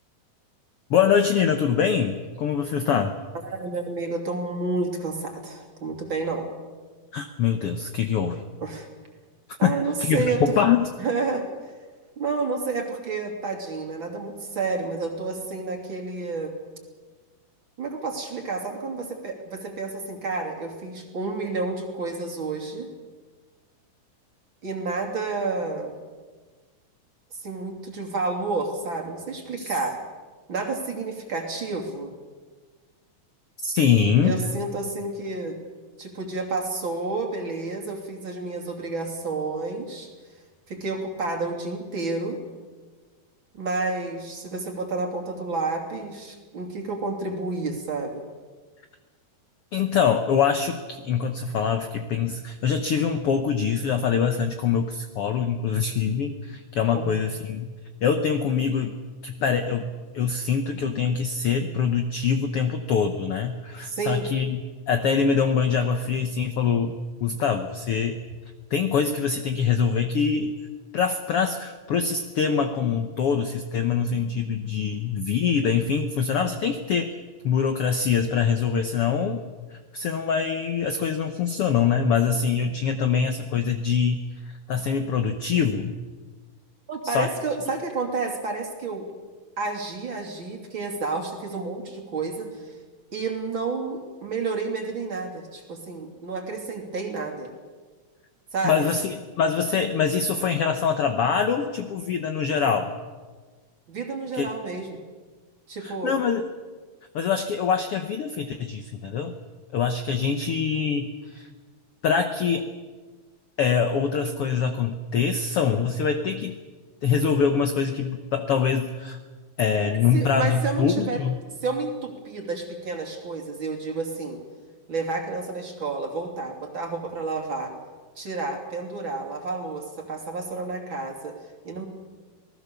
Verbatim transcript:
Boa noite, Nina. Tudo bem? Como você está? Ai, meu amigo, eu tô muito cansada. Tô muito bem, não. Meu Deus, o que que houve? Ai, não Fiquei sei, eu tô. preocupado. Não, não sei, é porque, tadinho, não é nada muito sério, mas eu tô assim naquele. Como é que eu posso explicar? Sabe quando você, pe- você pensa assim, cara, eu fiz um milhão de coisas hoje e nada, assim, muito de valor, sabe? Não sei explicar. Nada significativo. Eu Sim, sinto assim que, tipo, o dia passou, beleza, eu fiz as minhas obrigações, fiquei ocupada o dia inteiro, mas se você botar na ponta do lápis, em que que eu contribuí, sabe? então, eu acho que, enquanto você falava, eu fiquei pensando. Eu já tive um pouco disso, já falei bastante com o meu psicólogo, inclusive, que é uma coisa assim. Eu tenho comigo que pare... eu, eu sinto que eu tenho que ser produtivo o tempo todo, né? Só Sim, que até ele me deu um banho de água fria assim e falou: Gustavo, você tem coisas que você tem que resolver que, para o sistema como um todo, o sistema no sentido de vida, enfim, funcionar, você tem que ter burocracias para resolver, senão você não vai, as coisas não funcionam, né? Mas assim, eu tinha também essa coisa de estar sendo produtivo, não, parece que só eu, sabe o que acontece? Parece que eu agi, agi, fiquei exausta, fiz um monte de coisa e não melhorei minha vida em nada, tipo assim, não acrescentei nada, mas sabe? você, mas você, mas isso foi em relação ao trabalho, tipo vida no geral? Vida no geral Que, mesmo. não, mas, Tipo, mas eu acho que eu acho que a vida é feita disso, entendeu? Eu acho que a gente, para que é, outras coisas aconteçam, você vai ter que resolver algumas coisas que ta- talvez é, num Se- mas se prazo eu não tiver, curto. se eu me entupir das pequenas coisas, eu digo assim, levar a criança na escola, voltar, botar a roupa para lavar, tirar, pendurar, lavar a louça, passar a vassoura na casa, e não,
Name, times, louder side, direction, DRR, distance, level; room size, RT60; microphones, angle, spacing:
voice 1, 0.9-3.2 7.1-8.4 9.6-9.7 10.0-10.9 29.6-29.7 33.6-34.4 49.7-57.7 58.0-58.9 59.2-59.9 60.1-64.6 64.9-66.9 67.2-68.2 68.7-70.5 70.9-77.1 77.4-79.4 79.7-84.2 84.7-86.0 87.0-87.3 98.6-102.9 104.3-104.5 105.8-106.4 107.1-109.3 109.7-111.5 112.0-112.7 113.6-116.6 117.0-119.2 119.6-121.4, left 6 dB, 80° left, 7 dB, 1.3 m, -24 dB
voice 2, 3.4-6.5 8.6-8.9 9.6-10.4 11.0-11.4 12.2-16.5 17.8-22.9 24.6-25.9 27.4-30.0 30.5-32.1 34.2-35.6 36.0-40.1 40.7-42.4 43.5-48.2 56.9-57.1 63.8-64.3 86.9-89.0 89.6-92.7 93.1-97.5 98.5-98.8 103.9-105.0 105.7-106.2 119.9-121.2 121.6-124.4 124.9-127.7 128.2-131.3 131.6-131.9, right 3 dB, 35° right, 2 dB, 3.4 m, -30 dB
27.0 x 19.0 x 7.0 m, 1.4 s
omnidirectional pair, 4.1 m